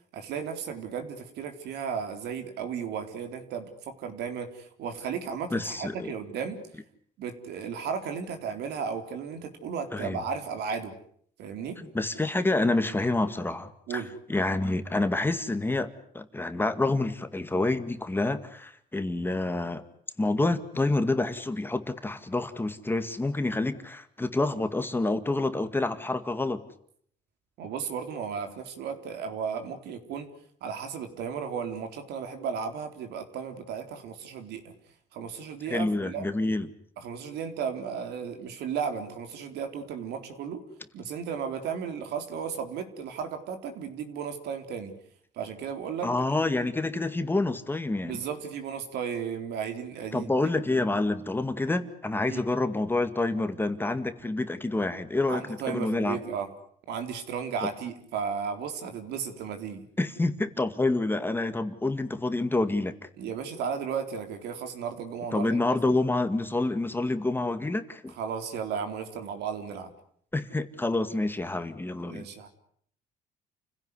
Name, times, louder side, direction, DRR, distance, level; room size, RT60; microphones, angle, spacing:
voice 1, 0.1-6.7 7.2-11.0 11.4-11.8 13.9-14.1 27.6-30.3 30.6-34.7 35.1-36.3 37.0-40.7 40.9-45.0 45.4-46.2 48.0-50.3 52.3-52.4 55.3-56.5 56.9-59.9 63.2-65.6 68.2-69.9 72.0-72.5, right 6 dB, 80° right, 7 dB, 4.0 m, -34 dB
voice 2, 5.5-6.1 9.9-10.2 11.8-14.0 14.3-19.8 20.2-26.6 35.7-36.7 46.0-48.2 50.1-56.2 57.6-57.7 60.0-62.9 65.3-68.1 70.3-72.3, left 2 dB, 10° left, 9 dB, 2.0 m, -28 dB
29.0 x 16.5 x 9.8 m, 0.65 s
cardioid pair, 110°, 17 cm